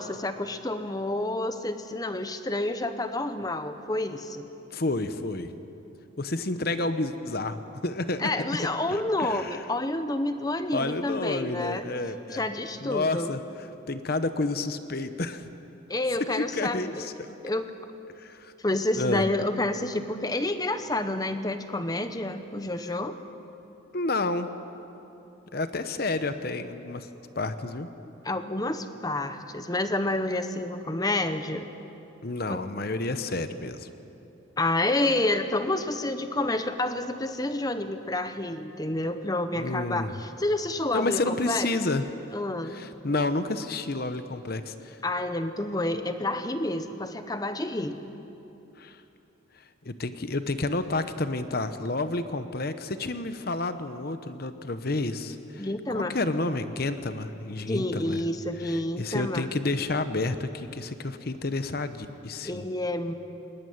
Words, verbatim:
Você se acostumou, você disse, não, o estranho já tá normal, foi isso? Foi, foi. Você se entrega ao bizarro. É, mas olha o nome, olha o nome do anime olha também, nome, né? né? É, já diz tudo. Nossa, tem cada coisa suspeita. Ei, eu quero saber... Eu... Pois esse é. daí eu quero assistir, porque ele é engraçado, né? Então é de comédia, o Jojo? Não. É até sério até em algumas partes, viu? Algumas partes, mas a maioria é assim, uma comédia? Não, a maioria é sério mesmo. Ai, era tão bom se fosse de comédia. Às vezes eu preciso de um anime pra rir, entendeu? Pra me acabar. Hum. Você já assistiu Lovely Complex? Não, mas você não precisa. Hum. Não, nunca assisti Lovely Complex. Ah, ele é muito bom. É pra rir mesmo, pra você acabar de rir. Eu tenho que, eu tenho que anotar aqui também, tá? Lovely Complex. Você tinha me falado um outro da outra vez. Gintama. Qual que era o nome? Gintama. Gintama. Isso, Gintama. Esse eu tenho que deixar aberto aqui, que esse aqui eu fiquei interessadíssimo. Ele é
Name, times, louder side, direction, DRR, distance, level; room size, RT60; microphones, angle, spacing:
voice 1, 0.0-4.5 8.2-11.9 12.3-13.3 15.9-17.1 17.4-17.6 18.6-23.2 28.2-31.7 32.5-32.6 34.6-41.7 42.3-42.7 45.0-48.0 55.6-56.2 57.6-59.5 62.4-63.1, left 2 dB, 20° left, 9 dB, 1.0 m, -29 dB
voice 2, 4.7-5.5 6.2-8.5 8.9-9.6 10.7-12.4 12.8-13.4 13.9-15.5 16.4-17.3 18.2-18.5 18.9-19.3 23.9-24.5 25.5-27.1 27.4-27.9 32.2-33.9 39.6-40.2 40.9-42.1 42.6-45.0 48.8-49.0 49.8-58.2 58.6-62.7, left 2 dB, 50° left, 10 dB, 0.9 m, -30 dB
20.5 x 19.5 x 9.4 m, 2.9 s
head